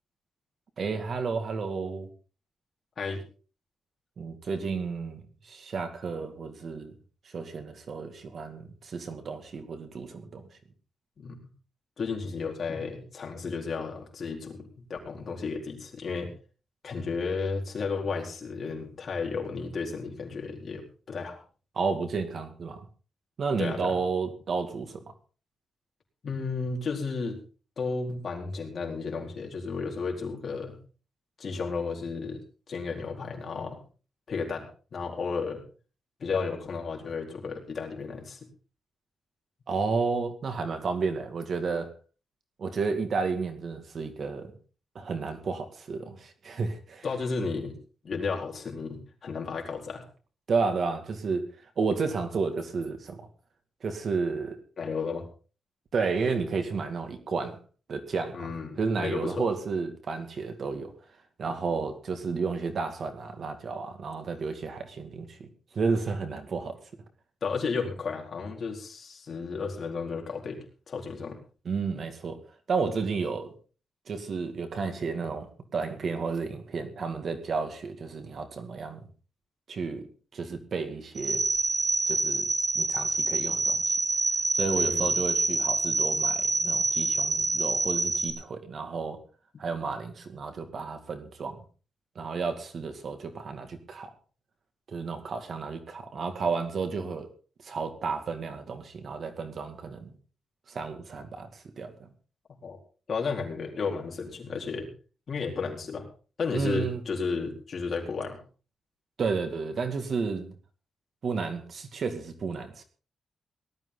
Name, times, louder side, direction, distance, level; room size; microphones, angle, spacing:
voice 1, 0.8-2.1 4.2-7.0 7.3-10.5 21.7-22.9 23.4-25.0 39.7-41.9 42.6-44.5 44.9-47.0 50.5-51.4 51.8-53.2 53.8-54.6 55.9-57.6 57.9-60.9 61.4-65.5 65.7-66.8 71.7-72.4 72.7-73.5 74.1-75.5 75.7-79.1 79.7-80.0 80.3-81.4 82.1-82.5 82.7-84.0 84.5-89.2 89.6-91.6 92.2-94.1 94.9-97.3 97.6-100.1 100.7-102.1 106.5-107.0 109.2-110.5 111.2-112.8, right 4 dB, 55° right, 2.3 m, -32 dB
voice 2, 12.0-16.3 16.8-21.4 23.6-24.0 26.2-27.4 27.8-30.8 31.4-32.4 32.7-33.8 34.3-35.6 36.2-38.4 47.0-47.8 48.0-50.1 54.8-55.2 58.3-59.5 67.4-71.4 84.7-85.1 102.6-102.8 103.1-104.9 105.3-106.1 106.4-108.4, left 4 dB, 50° left, 4.3 m, -33 dB
sound 1, 81.2-88.3, right 2 dB, 25° right, 4.4 m, -26 dB
18.5 x 12.5 x 4.0 m
wide cardioid pair, 125°, 0 cm